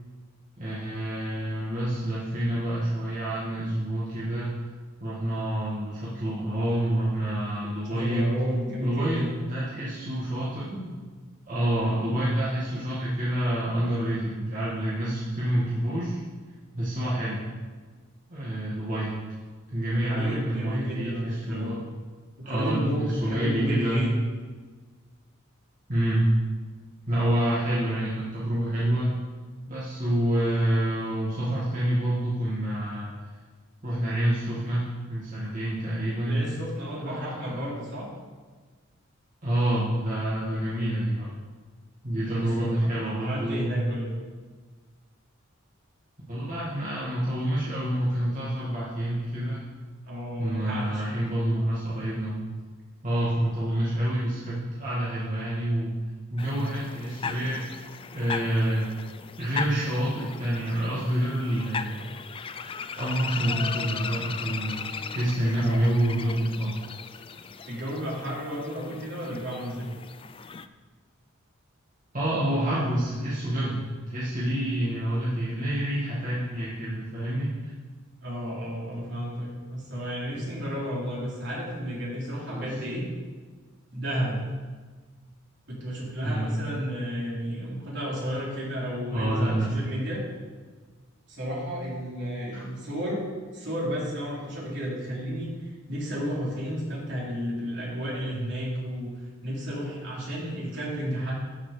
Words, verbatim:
آه، بس لفينا بقى شوية، قعدنا أسبوع كده. رحنا شط الغرام، ورحنا شاطئ الأبيض. الغرام جميل جدا. الأبيض ده تحسه شاطئ. اه الأبيض ده تحسه شاطئ كده، أندر ريتد، مش عارف ليه ناس كتير مبتروحوش، بس هو حلو. آه، الأبيض جميل على ايوه فكرة، الماية جميل فيه جدا على فكره، تحسه. اه. وكمان اه الموج تحسه بتاعه هادي بيبقى كده. جميل. مم. لا هو حلو يعني، كانت تجربة حلوة. بس و... وسفر تاني برضو كنا رحنا العين السخنة من سنتين العين تقريبا. السخنه اه بحر احمر برضه صح؟ اه ده ده جميلة دي بقى، دي العين تجربة كانت السخنه حلوة عملت ايه برضو. هناك قول لي. والله احنا ما طولناش قوي، هما كانوا تلات أربع أيام كده. اه ما كنا لحقتش رايحين برضو مع ناس قرايبنا. اه فما طولناش قوي، بس كانت قعدة حلوة يعني. و- والجو هناك تحسه ايه، آه غير الشواطئ التانية يعني، قصدي غير ال- أول مرسى مطروح والغردقة. تحس هناك اه. جو جو خالص. الجو بقى حر برضه قوي كده ولا الجو عامل ازاي؟ اه هو حر، بس تحسه غيرهم، تحس ليه أقول لك ايه، ليه ريحة تانية كده، فاهمني؟ اه اه اه فهمتك، بس هو يعني نفسي نجربها والله، بس عارف اللي كان نفسي اروحها بجد بص. ايه؟ دهب. كنت بشوف لها مم. مثلا آه، يعني مقاطع قصيرة كده او اه ريلز لا على أنا السوشيال ميديا. بصراحة ال- الصور الصور بس لو ما رحتش قبل كده بتخليني نفسي اروح وتخليني مستمتع بال- بالاجواء اللي هناك، ونفسي اروح عشان الكامبينج حتى.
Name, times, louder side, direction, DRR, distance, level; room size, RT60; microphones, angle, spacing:
voice 1, 0.6-4.5 5.0-8.3 8.8-10.7 11.5-16.2 16.7-17.4 18.3-19.2 19.7-21.8 22.4-24.0 25.9-26.3 27.1-29.2 29.7-33.1 33.8-36.5 37.1-37.7 39.4-41.3 42.0-43.7 46.3-49.6 50.4-52.4 53.0-55.9 56.3-57.6 58.1-58.9 59.4-62.1 63.0-64.8 65.1-67.0 72.1-77.7 82.5-82.7 86.2-86.5 89.1-89.7 92.5-92.6, right 1 dB, 40° right, -8 dB, 2.0 m, -28 dB
voice 2, 7.9-9.3 10.7-11.0 19.9-21.8 22.4-24.1 36.3-38.1 42.2-44.2 50.0-51.2 65.6-65.9 67.7-69.9 78.2-83.1 83.9-84.4 85.7-90.2 91.3-93.2 93.5-95.5 95.9-101.3, equal, 60° right, -5 dB, 3.5 m, -32 dB
sound 1, 56.4-70.7, left 6 dB, 25° left, 0.3 m, -37 dB
13.0 x 6.0 x 5.0 m, 1.4 s
head